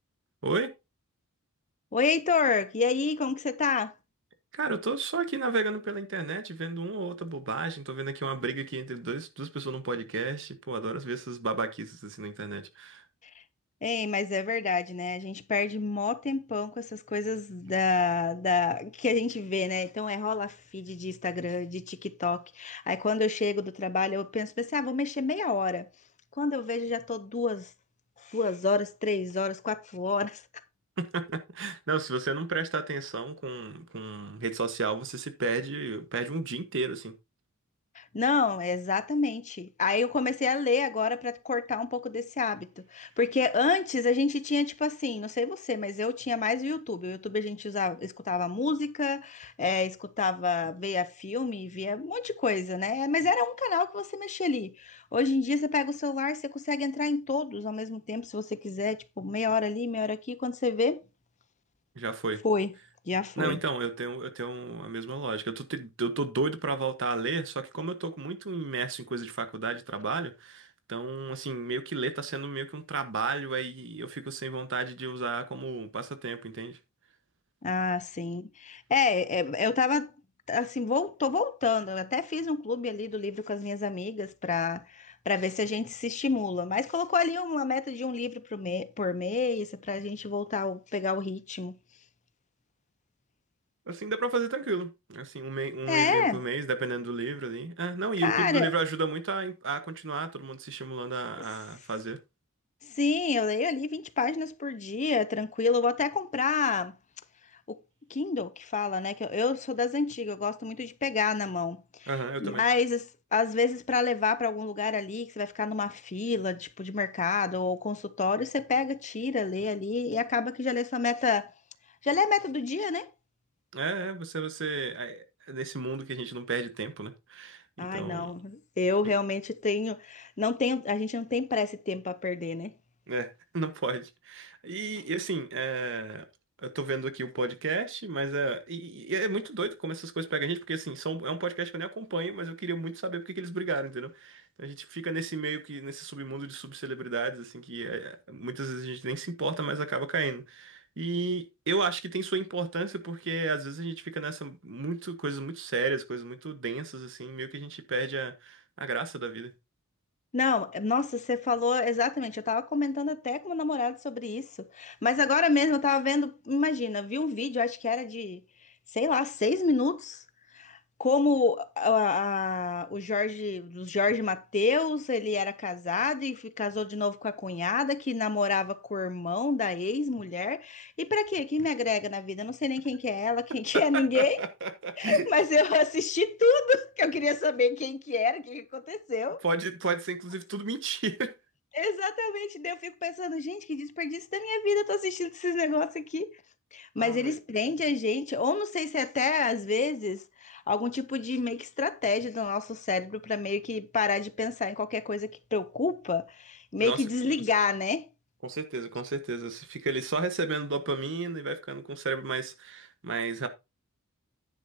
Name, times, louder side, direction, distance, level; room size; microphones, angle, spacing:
voice 1, 1.9-3.9 13.8-25.9 26.4-27.7 28.2-30.4 38.0-61.0 62.4-62.7 63.1-63.6 77.6-80.1 80.5-91.8 95.9-96.4 98.2-98.7 103.0-106.9 107.7-107.8 108.1-112.1 112.4-121.5 122.0-123.1 127.8-132.7 160.3-168.4 168.9-170.2 170.5-184.4 185.0-189.4 191.7-196.3 196.7-208.1, left 4 dB, 35° left, 0.7 m, -28 dB
voice 2, 4.5-13.0 31.0-37.1 61.9-62.4 63.4-76.8 93.9-102.2 112.1-112.6 123.7-128.3 129.0-129.1 133.1-136.2 136.6-159.5 183.7-185.2 189.4-191.3 197.0-197.4 206.8-207.0 208.4-213.5, right 3 dB, 60° right, 1.4 m, -32 dB
10.0 x 9.2 x 2.8 m
head